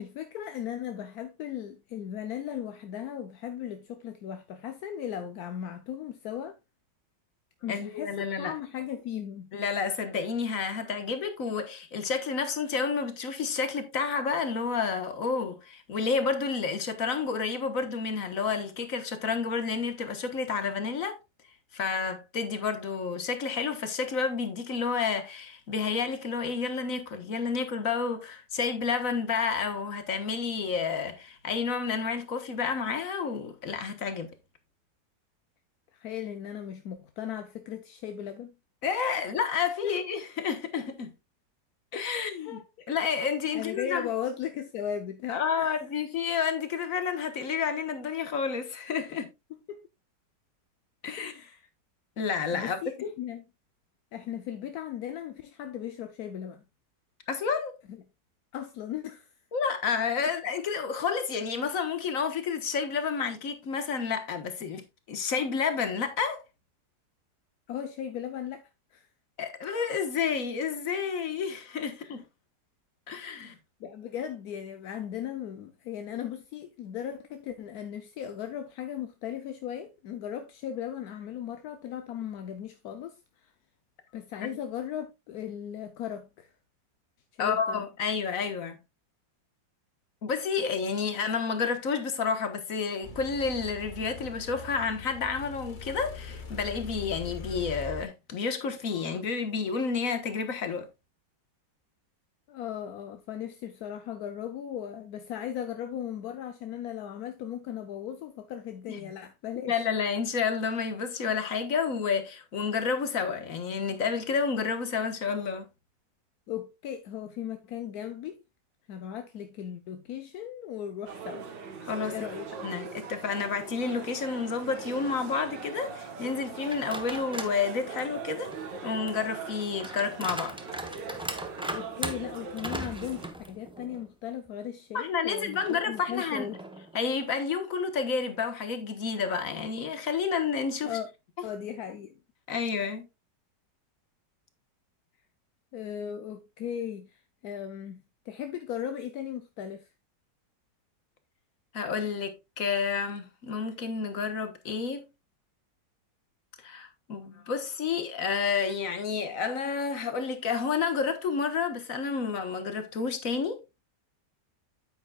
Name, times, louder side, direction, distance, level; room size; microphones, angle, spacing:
voice 1, 0.0-6.6 7.6-9.5 35.9-38.5 39.8-40.0 42.2-42.6 43.5-45.7 49.7-49.8 51.2-51.7 52.5-52.9 53.2-53.4 54.1-56.6 58.5-59.3 67.7-68.6 68.9-69.1 72.0-72.2 73.4-83.5 84.1-86.5 87.3-87.8 102.5-109.8 116.5-118.4 118.9-121.4 122.1-122.5 131.7-136.6 140.8-141.1 141.4-142.2 145.7-148.0 148.3-149.9, left 10 dB, 65° left, 1.1 m, -37 dB
voice 2, 7.7-8.5 9.5-21.2 21.7-34.3 38.8-41.1 41.9-42.6 42.9-44.1 45.3-49.3 51.0-51.3 52.2-53.1 57.3-57.7 59.5-66.4 69.4-72.2 73.1-73.5 84.4-84.5 87.4-88.8 90.2-100.9 108.9-109.1 109.7-115.6 121.8-122.2 122.6-128.5 128.8-130.6 134.9-136.5 136.9-140.9 142.5-143.1 151.7-155.0 156.6-163.6, left 5 dB, 50° left, 1.6 m, -30 dB
sound 1, 93.0-98.0, left 2 dB, 35° left, 0.9 m, -42 dB
sound 2, 121.1-133.3, right 5 dB, 80° right, 2.0 m, -41 dB
sound 3, 126.7-127.6 128.0-134.1 134.5-134.6 135.5-137.0, right 1 dB, 5° right, 0.4 m, -39 dB
9.1 x 8.9 x 2.3 m
omnidirectional pair, 2.0 m